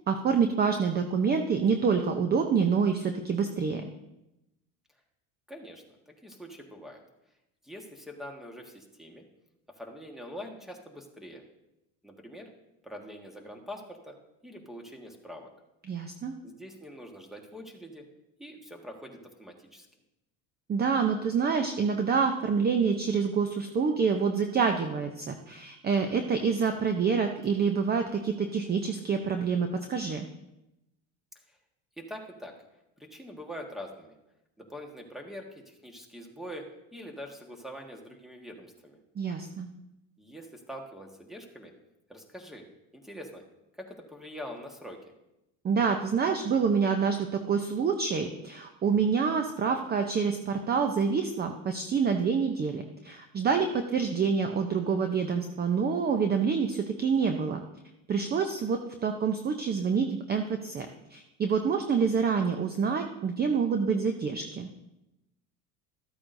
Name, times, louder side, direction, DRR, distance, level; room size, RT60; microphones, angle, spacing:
voice 1, 0.1-3.9 15.9-16.3 20.7-30.3 39.2-39.7 45.6-57.6 58.1-64.7, right 5 dB, 25° right, 6 dB, 0.6 m, -27 dB
voice 2, 5.5-7.0 7.6-9.2 9.8-11.4 12.0-12.5 12.8-14.2 14.4-15.5 16.4-18.0 18.4-19.9 31.5-31.6 32.0-32.5 33.0-34.1 34.6-39.0 40.2-41.7 42.1-42.6 42.9-43.4 43.8-45.0, equal, ahead, 2 dB, 1.4 m, -44 dB
14.0 x 8.5 x 2.6 m, 0.91 s
supercardioid pair, 110°, 39 cm